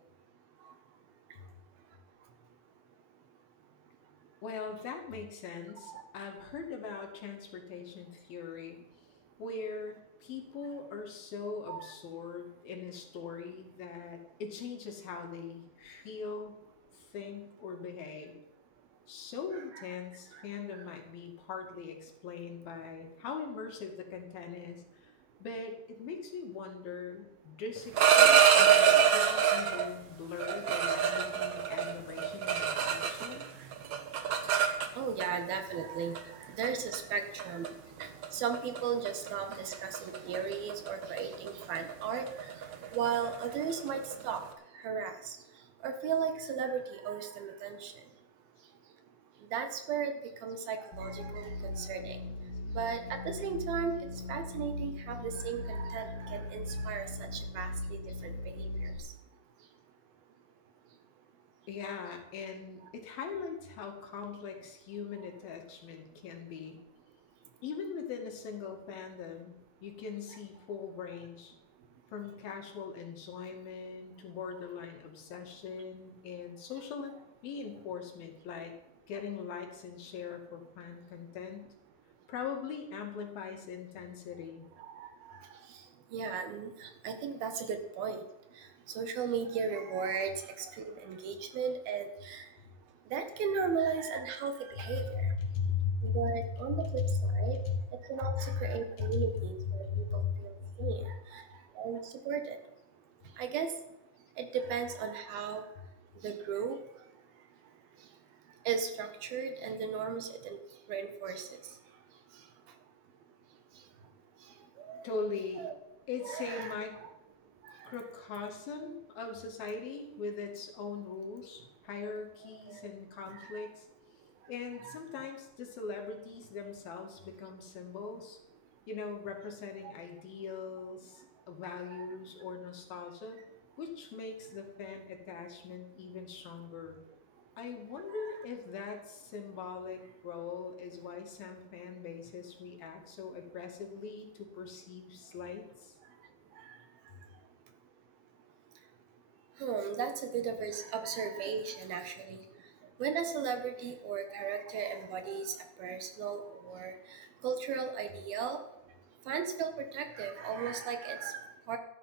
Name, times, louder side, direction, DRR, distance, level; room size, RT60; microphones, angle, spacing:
voice 1, 4.4-8.8 9.4-16.6 16.9-18.3 19.1-25.1 25.4-33.4 61.7-66.8 67.6-69.5 69.8-71.5 72.1-77.1 77.4-78.7 79.1-81.7 82.3-84.7 95.5-96.2 97.6-97.7 98.5-98.7 99.1-99.2 99.9-100.3 100.8-100.9 115.0-115.6 116.1-117.0 117.8-123.9 124.5-128.4 128.9-133.4 133.8-137.0 137.6-145.9, left 5 dB, 75° left, 3 dB, 3.8 m, -41 dB
voice 2, 19.5-19.9 20.3-20.4 20.7-20.8 35.0-37.7 38.0-42.3 42.9-44.4 44.8-45.4 45.8-47.9 49.5-50.1 50.4-52.2 52.7-54.0 54.3-58.9 84.9-85.4 86.1-88.2 89.0-90.3 90.6-92.5 93.1-95.1 96.0-97.6 98.1-100.5 100.8-101.0 101.3-101.4 101.8-102.6 103.4-103.7 104.4-105.6 106.2-106.8 108.7-110.6 110.9-111.5 114.8-115.1 115.6-115.7 116.2-116.7 117.0-117.1 117.6-117.7 122.7-122.9 123.4-123.6 124.8-125.0 149.6-152.4 153.0-158.6 159.3-161.8, right 6 dB, 80° right, 7 dB, 3.3 m, -36 dB
sound 1, 27.8-29.9 30.4-33.5 33.7-35.3 36.2-36.3 36.6-37.0 37.4-37.7 38.0-38.3 38.5-38.8 39.1-44.4, right 8 dB, 60° right, 2.2 m, -26 dB
sound 2, 50.9-59.0, left 2 dB, 40° left, 1.7 m, -39 dB
14.0 x 11.0 x 5.7 m, 0.89 s
omnidirectional pair, 4.3 m